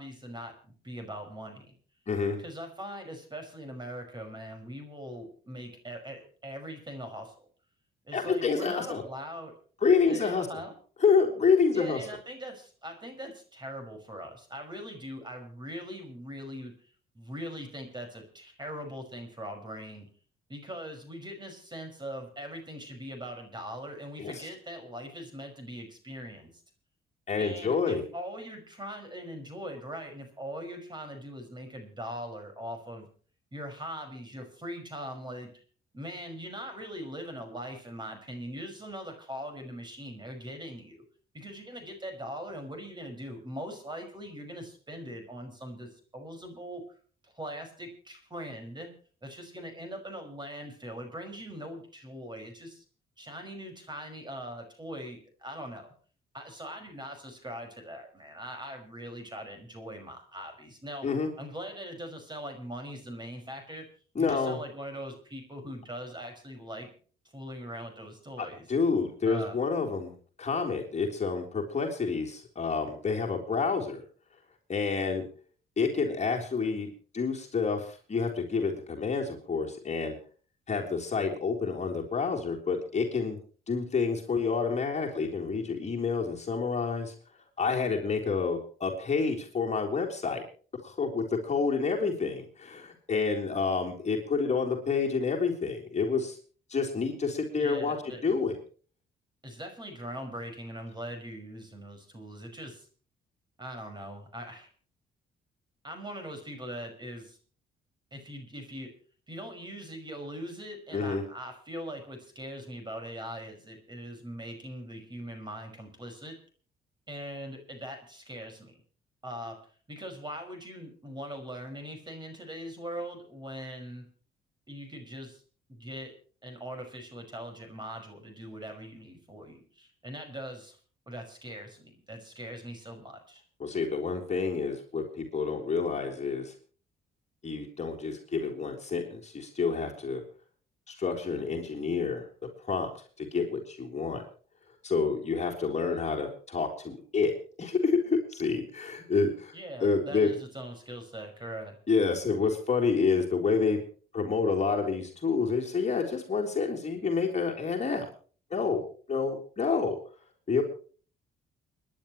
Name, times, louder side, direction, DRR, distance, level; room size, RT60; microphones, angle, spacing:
voice 1, 0.0-1.7 2.4-7.3 8.0-9.5 10.1-10.7 11.7-16.7 17.1-20.1 20.5-26.5 27.4-33.1 33.5-35.5 35.9-41.0 41.3-46.8 47.2-48.9 49.2-52.8 53.2-55.9 56.3-61.1 61.4-63.9 64.2-66.9 67.3-68.7 69.2-69.6 97.6-98.2 99.4-102.9 103.6-104.7 105.8-107.4 108.1-108.9 109.3-116.4 117.1-118.7 119.2-119.6 119.9-124.1 124.7-125.4 125.7-126.1 126.4-130.8 131.1-133.4 149.5-151.8, equal, 20° right, 6 dB, 5.7 m, -41 dB
voice 2, 2.1-2.4 8.1-9.0 9.8-10.5 11.0-12.0 24.2-24.5 27.3-28.0 61.0-61.3 64.2-64.6 68.4-70.1 70.4-74.0 74.7-75.3 75.8-80.2 80.7-83.4 83.7-87.1 87.6-90.4 90.8-96.4 96.7-98.6 110.9-111.2 133.6-136.5 137.4-140.2 140.9-142.3 142.7-142.9 143.2-144.2 144.8-147.3 147.6-149.5 149.8-150.3 151.9-153.8 154.1-158.1 158.5-160.0 160.5-160.6, left 5 dB, 35° left, 0 dB, 3.7 m, -28 dB
29.5 x 10.5 x 3.1 m, 0.41 s
cardioid pair, 90°, 20 cm